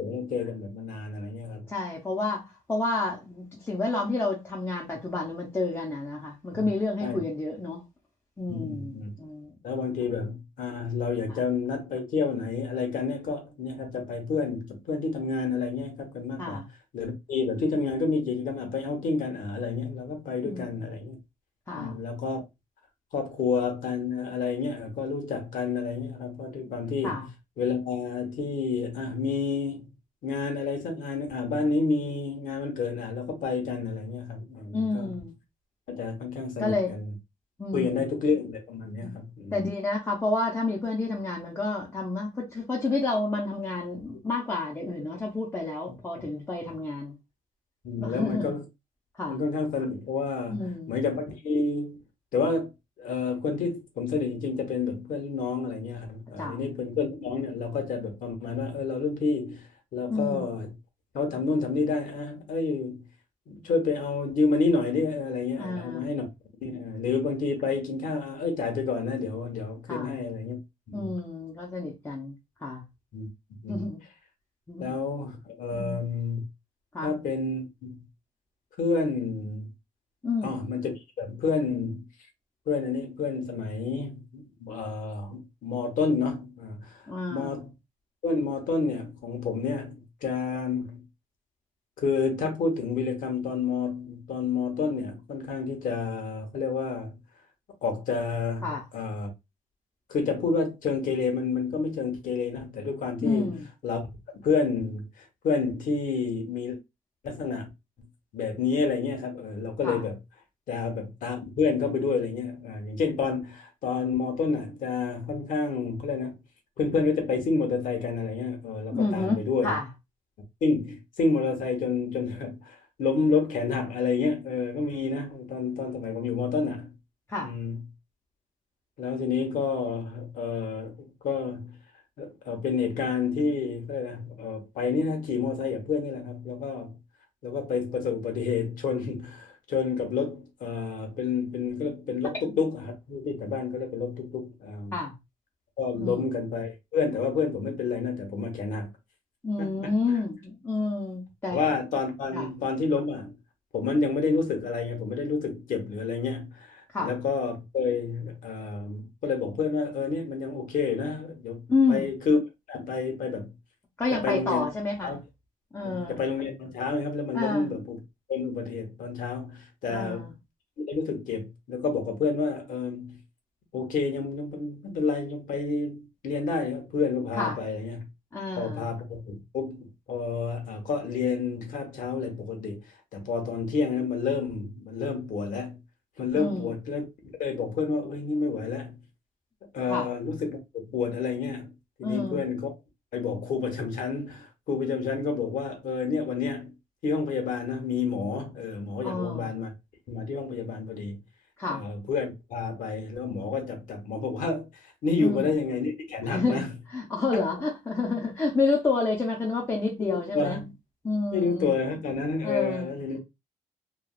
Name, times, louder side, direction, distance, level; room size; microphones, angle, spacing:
voice 1, 0.0-1.7 6.5-6.7 7.0-7.2 8.5-9.1 9.6-16.6 16.9-21.2 21.8-22.4 23.1-27.2 27.6-29.9 30.2-35.2 35.9-37.1 37.7-39.7 45.9-46.0 47.8-48.6 49.3-52.0 52.3-52.7 53.0-60.7 61.1-63.0 63.5-66.3 66.6-70.6 70.9-71.1 73.1-73.9 74.8-76.4 77.0-78.0 78.8-79.7 80.4-82.1 82.7-87.7 88.2-91.0 92.0-97.2 97.8-99.3 100.1-103.6 103.8-104.0 104.3-106.8 107.2-107.7 108.0-108.1 108.3-110.2 110.7-116.4 116.8-119.8 120.6-126.9 127.4-127.8 129.0-131.8 132.2-137.0 137.4-144.9 145.8-148.9 149.6-150.0 151.5-153.4 153.7-162.4 162.7-163.5 164.1-164.6 165.0-165.2 165.8-168.0 168.3-170.3 170.9-173.2 173.7-178.0 178.6-182.8 183.1-185.8 186.2-189.0 189.7-191.7 192.0-192.7 193.1-196.7 197.0-199.7 200.1-201.2 201.6-206.7 207.3-207.5 210.0-210.7 211.3-213.2, left 5 dB, 75° left, 1.0 m, -29 dB
voice 2, 1.7-2.4 2.7-7.8 8.4-9.6 11.3-11.4 16.4-16.6 20.5-20.9 21.7-22.0 27.0-27.2 34.7-35.3 36.6-37.0 37.6-38.1 39.0-39.2 39.5-47.2 48.0-48.5 49.2-49.4 50.5-51.0 56.4-56.6 60.1-60.5 65.6-66.1 69.9-70.2 70.9-72.3 72.6-72.8 73.7-74.0 74.7-75.0 75.7-76.0 76.9-77.1 80.2-80.6 87.1-87.6 98.6-98.8 103.2-103.7 109.8-110.0 118.9-119.9 127.3-127.5 144.9-145.2 145.9-146.3 149.4-151.7 152.3-152.5 156.9-157.1 161.7-162.1 164.0-165.1 165.7-166.2 167.3-167.7 169.9-170.3 177.4-177.6 178.3-178.9 186.3-186.7 189.9-190.1 192.0-192.4 199.0-199.5 201.6-201.8 205.2-205.5 206.3-206.6 206.9-210.6 211.0-211.8 212.4-213.0, left 3 dB, 15° left, 0.6 m, -29 dB
3.2 x 2.3 x 2.3 m
wide cardioid pair, 165°, 14 cm